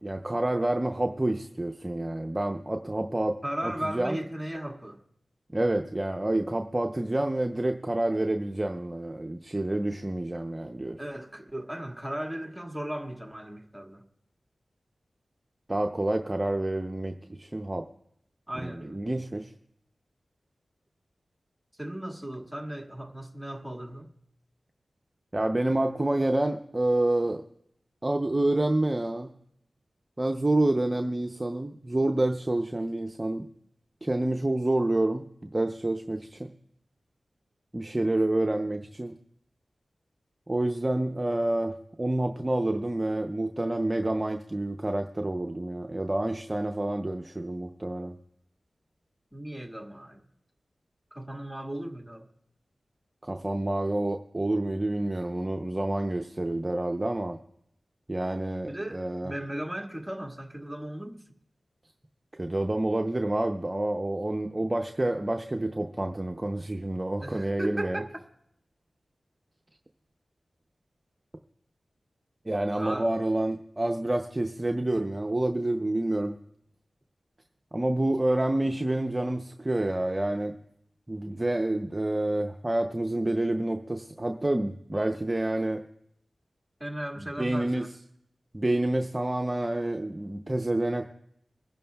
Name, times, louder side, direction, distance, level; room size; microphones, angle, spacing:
voice 1, 0.0-3.4 3.6-4.2 5.5-11.0 15.7-17.8 18.6-19.5 25.3-27.4 28.0-29.3 30.2-33.5 34.0-36.5 37.7-39.1 40.5-48.2 53.2-57.4 58.1-59.3 62.4-68.0 72.4-76.4 77.7-80.5 81.1-85.8 87.4-87.8 88.5-91.0, right 1 dB, 25° right, 0.7 m, -28 dB
voice 2, 3.4-5.0 11.0-14.1 18.5-19.0 21.7-24.1 49.3-50.2 51.1-52.3 58.7-61.2 67.2-68.2 72.8-73.1 86.8-87.9, right 1 dB, ahead, 1.9 m, -36 dB
24.0 x 10.5 x 2.3 m
cardioid pair, 55°, 0 cm